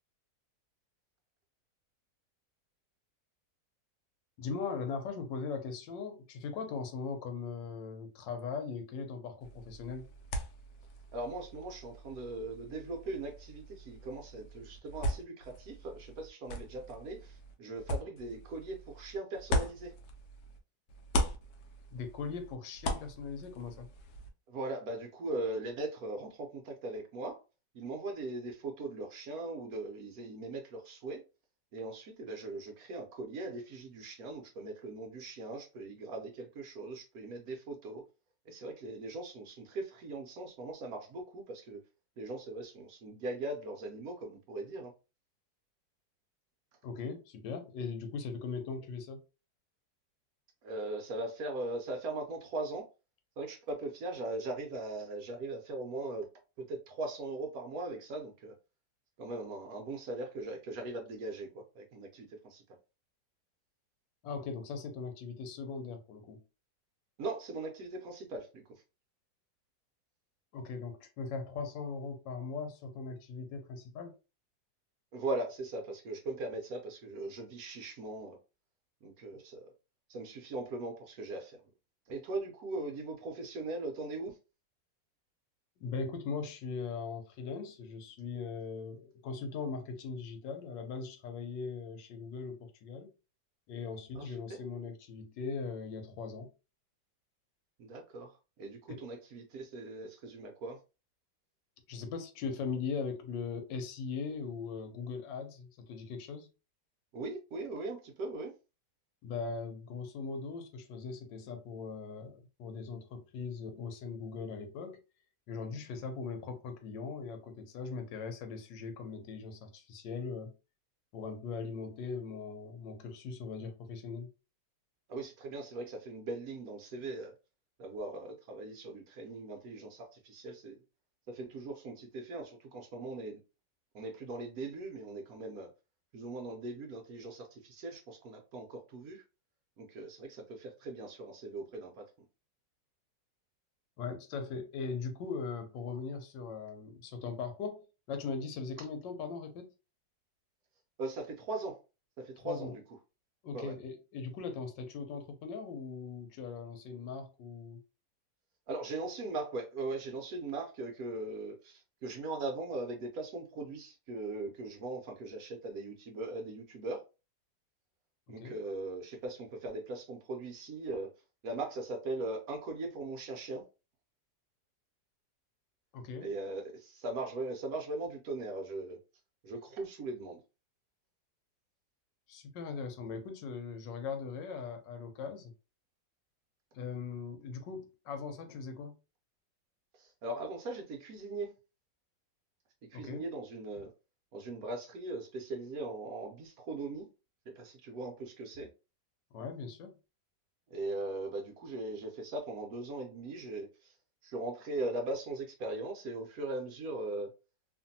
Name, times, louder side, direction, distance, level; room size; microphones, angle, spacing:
voice 1, 4.4-10.1 21.9-23.9 46.8-49.2 64.2-66.4 70.5-74.1 85.8-93.1 93.7-96.5 98.9-99.0 101.9-106.5 109.2-115.0 115.5-120.5 121.1-124.3 144.0-149.7 152.4-152.7 153.4-157.8 168.3-168.6 175.9-176.3 182.3-185.5 186.7-188.9 192.9-193.2 199.3-200.0, left 5 dB, 90° left, 1.4 m, -40 dB
sound 1, 9.4-20.6 20.9-24.3, equal, 70° left, 1.0 m, -39 dB
voice 2, 11.1-19.9 24.5-27.4 27.7-31.2 31.7-38.0 38.5-41.8 42.2-44.9 50.6-52.8 53.4-56.3 56.6-58.5 59.2-62.6 67.2-68.8 75.1-78.4 79.0-79.7 80.1-81.6 82.1-84.4 94.2-94.3 97.8-100.8 107.1-108.5 125.1-127.3 127.8-130.8 131.3-133.4 133.9-135.7 136.1-139.2 139.8-142.0 151.0-151.8 152.2-152.8 153.5-153.7 158.7-167.0 168.3-171.1 171.4-173.6 176.2-179.0 179.4-180.4 190.0-191.5 192.9-193.9 194.3-197.1 197.5-198.7 200.7-203.9 204.2-207.3, right 2 dB, 70° right, 0.9 m, -40 dB
2.8 x 2.5 x 2.6 m
omnidirectional pair, 1.9 m